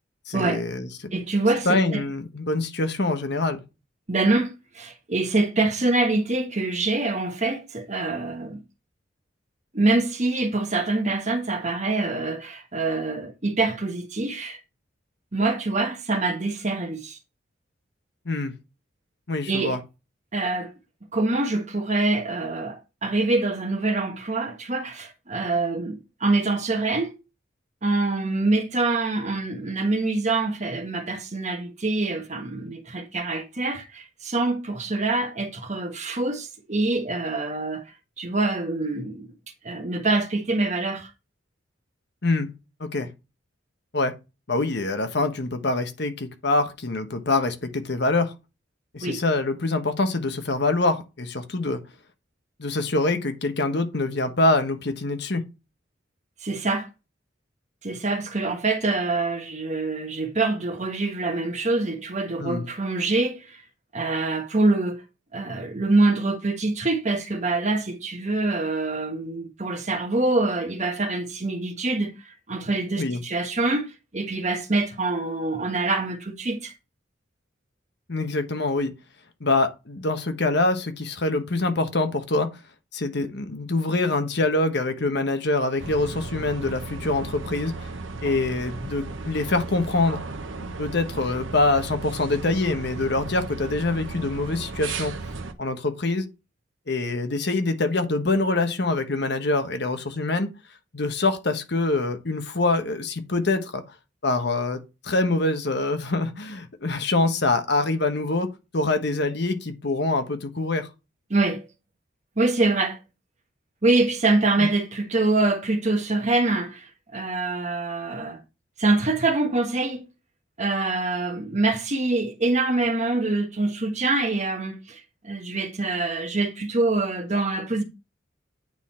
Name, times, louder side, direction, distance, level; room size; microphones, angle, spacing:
voice 1, 0.3-1.1 1.6-3.6 18.2-18.5 19.3-19.8 42.2-42.5 42.8-43.1 43.9-44.1 44.5-48.3 48.9-51.8 52.6-55.4 62.4-62.6 73.0-73.2 78.1-78.9 79.4-82.5 82.9-87.9 88.2-90.2 90.8-95.1 95.6-96.3 96.9-100.5 100.9-103.8 104.2-108.5 108.7-110.9 114.6-114.7, left 2 dB, 60° left, 1.1 m, -25 dB
voice 2, 1.1-1.7 1.9-2.0 4.1-8.6 9.7-14.6 15.3-17.2 19.5-19.8 20.3-20.7 21.1-27.2 27.8-37.8 38.2-39.3 39.6-41.1 49.0-49.2 56.4-56.9 57.8-63.6 63.9-65.0 65.3-76.7 111.3-111.6 112.4-113.0 113.8-118.4 118.8-120.0 120.6-127.8, right 2 dB, 40° right, 1.3 m, -25 dB
sound 1, 85.8-95.5, right 3 dB, 85° right, 0.9 m, -35 dB
9.0 x 3.9 x 4.3 m
head